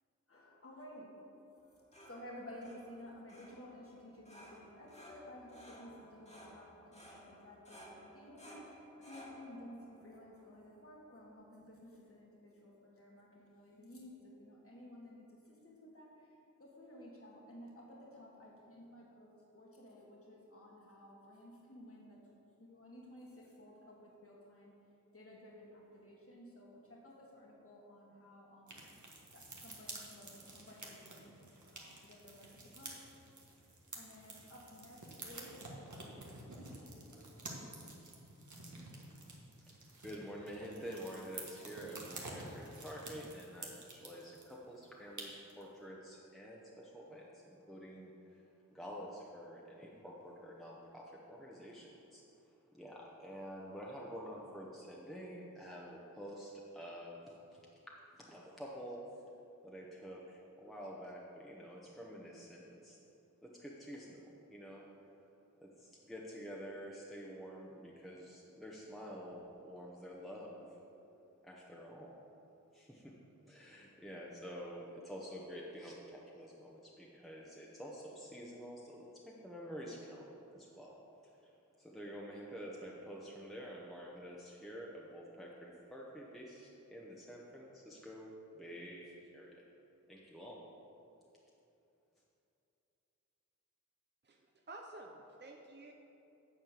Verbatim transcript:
Oh, great. So everybody can see that I'm a digital and strategic marketing expert. I have businesses and freelance related work where I'm helping businesses and individuals with their marketing related needs. If you know anyone that needs assistance with that, feel free to reach out. And then up at the top, I pinned my post for today, which is on how brands can win the twenty twenty-six World Cup with real-time data-driven activation. So check out this article on how um, some brands are and then up next is... Good morning, mi gente. Morning, here. I'm Photography, and I visualize couples, families, portraits, and special events, including galas for any corporate or nonprofit organizations. Yeah, and what I have going on for today, I have a post of a couple that I took a while back, but you know, it's reminiscent. It's, let's get seasonal, you know? Let's get together, stay warm, because their smile warms their love, after all. Yeah, so it's also great being able to capture those moments because it's also seasonal, so let's make the memories count as well. So there you go, my gente, that's my post from there. I'm Mario Perez here at Wolfpack Creative Photography, based in the San Francisco Bay Area. Thank you all. Awesome, thank you.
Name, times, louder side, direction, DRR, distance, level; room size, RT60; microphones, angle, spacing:
voice 1, 0.3-1.1 2.1-8.6 9.0-16.3 16.6-22.2 22.6-24.7 25.1-28.9 29.3-32.5 32.7-33.0 33.9-37.6, left 1 dB, 45° left, -3 dB, 1.8 m, -54 dB
sound 1, 1.6-11.3, equal, 20° left, 1.8 m, -57 dB
sound 2, 28.7-44.6 44.8-44.9 45.2-45.6, right 2 dB, 65° right, 1.6 m, -50 dB
voice 2, 39.7-48.4 48.7-57.6 58.1-59.0 59.6-63.0 63.4-64.2 64.5-64.9 65.6-70.6 71.4-72.1 72.7-73.1 73.5-81.0 81.2-81.5 81.8-89.6 90.1-90.6, equal, ahead, -4 dB, 1.1 m, -49 dB
voice 3, 94.2-95.9, right 2 dB, 35° right, 1 dB, 0.7 m, -52 dB
8.9 x 4.5 x 7.3 m, 2.8 s
cardioid pair, 40°, 32 cm